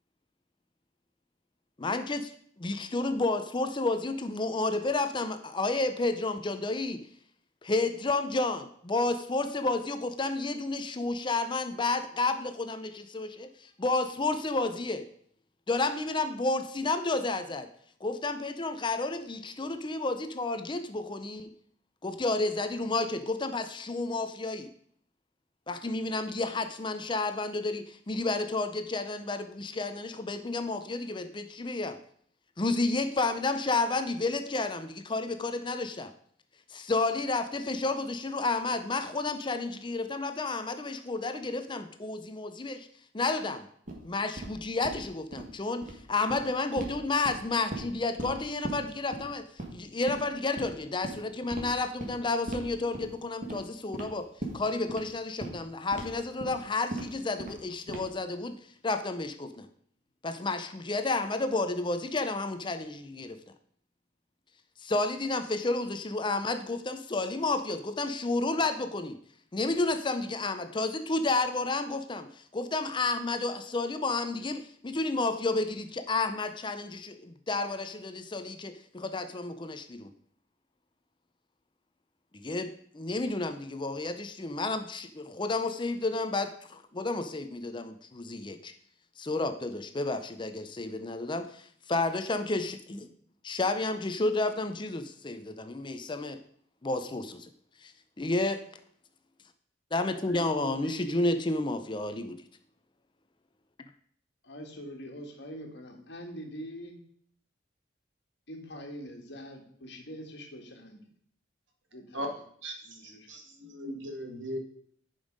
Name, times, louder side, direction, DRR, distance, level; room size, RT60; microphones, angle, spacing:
voice 1, 1.8-2.3 2.6-7.1 7.6-15.1 15.7-17.7 18.0-21.5 22.0-24.7 25.7-32.0 32.6-36.1 36.7-42.9 43.1-43.7 44.0-54.3 54.5-58.6 58.8-59.7 60.2-63.4 64.8-69.2 69.5-80.1 82.3-88.7 89.2-93.1 93.4-96.4 96.8-97.5 97.8-97.9 98.2-98.6 99.9-102.4, left 2 dB, 25° left, 9 dB, 0.6 m, -31 dB
sound 1, 43.9-44.0 44.4-44.5 44.8-45.0 45.3-45.4 45.7-45.9 46.3-46.4 46.8-46.9 47.2-47.9 48.2-48.3 48.6-48.8 49.1-49.2 49.6-49.8 50.1-50.2 50.6-50.7 51.0-51.2 51.5-51.6 52.0-52.1 52.5-52.6 52.9-53.1 53.4-53.6 53.9-54.0 54.4-54.5 54.9-55.0 55.4-55.5 55.9-56.0 56.4-56.5 56.9-57.0 57.4-57.6 57.9-58.2, right 1 dB, 45° right, 1.9 m, -37 dB
voice 2, 100.3-101.2 104.4-107.0 108.5-111.0 111.9-112.2 112.8-113.3, equal, 60° left, 3 dB, 1.7 m, -43 dB
voice 3, 113.0-114.6, equal, 80° right, 4 dB, 1.8 m, -38 dB
10.5 x 5.4 x 5.2 m, 0.63 s
head